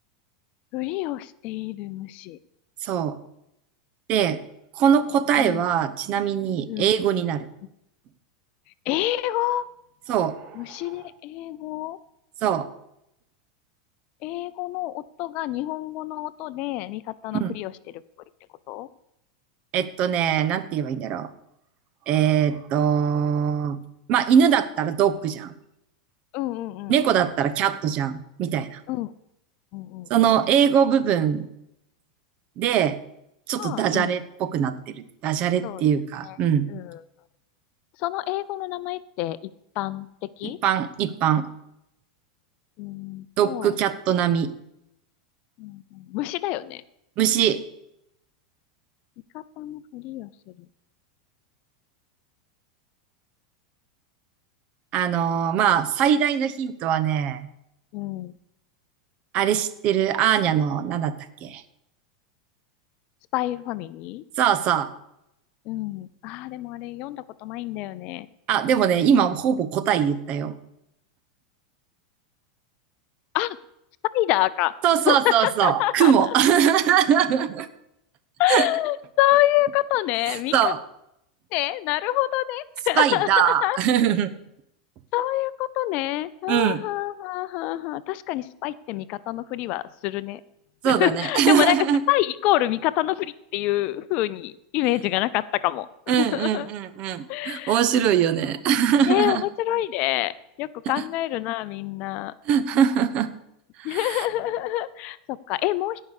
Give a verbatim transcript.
ふりをしている虫。そう。で、この答えは、ちなみに英語になる。英語？そう。虫で英語？そう。英語の音が日本語の音で味方のふりをしてるっぽいってこと？うん、えっとね、なんて言えばいいんだろう。えー、っと、まあ、犬だったらドッグじゃん。うんうんうん。猫だったらキャットじゃん。みたいな。うんうんうん、その英語部分で、ちょっとダジャレっぽくなってる。ダジャレっていうか。うね、うん、うん。その英語の名前って一般的？一般、一般。うん、ドッグキャット並み。うん、虫だよね。虫。味方のふりをする。あのー、まあ、最大のヒントはね、うん、あれ知ってるアーニャの、何だったっけ？スパイファミリー？そうそう。うん。ああ、でもあれ読んだことないんだよね。あ、でもね、今ほぼ答え言ったよ。あ、スパイダーか。そうそうそうそう。雲。そういうことね。そう。ね、なるほどね。スパイダー。そういうことね。うん。はははは確かにスパイって味方のふりはするね。そうだね。でもなんかスパイイコール味方のふりっていう風にイメージがなかったかも。うんうんうんうん。面白いよね。ね、面白いね。よく考えるな、みんな。そっか。え、もう一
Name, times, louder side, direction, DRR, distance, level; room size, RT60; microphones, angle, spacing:
voice 1, 0.7-2.4 5.4-5.6 6.7-6.9 8.9-9.7 10.6-12.0 14.2-17.7 18.7-18.9 26.3-26.9 28.9-29.1 29.7-30.1 33.6-34.2 35.6-35.8 36.2-36.4 36.7-37.0 38.0-39.4 39.8-40.1 40.4-40.6 42.8-43.7 45.6-46.8 49.6-50.3 57.9-58.3 63.3-64.2 65.7-68.3 73.3-73.6 74.1-74.7 75.1-76.3 78.4-80.7 81.5-83.8 85.1-90.4 90.8-91.8 92.1-96.7 97.3-98.1 99.1-100.3 100.6-102.3 103.8-106.0, left 16 dB, 50° left, 16 dB, 0.5 m, -27 dB
voice 2, 2.8-3.2 4.1-4.4 4.8-7.5 10.1-10.6 12.4-12.7 17.4-17.5 19.7-21.3 22.1-23.8 24.1-25.5 26.9-28.8 30.1-31.5 32.6-33.0 33.5-36.7 40.4-41.5 43.4-44.5 47.2-47.6 54.9-57.4 59.3-61.1 61.4-61.6 64.4-64.9 68.5-70.5 74.8-77.7 78.5-78.7 80.3-80.8 83.0-84.3 86.5-86.8 90.8-92.0 96.1-99.4 102.5-103.3 103.8-104.2, right 8 dB, 45° right, 13 dB, 1.0 m, -22 dB
16.5 x 5.6 x 6.5 m, 0.82 s
hypercardioid pair, 105°, 3 cm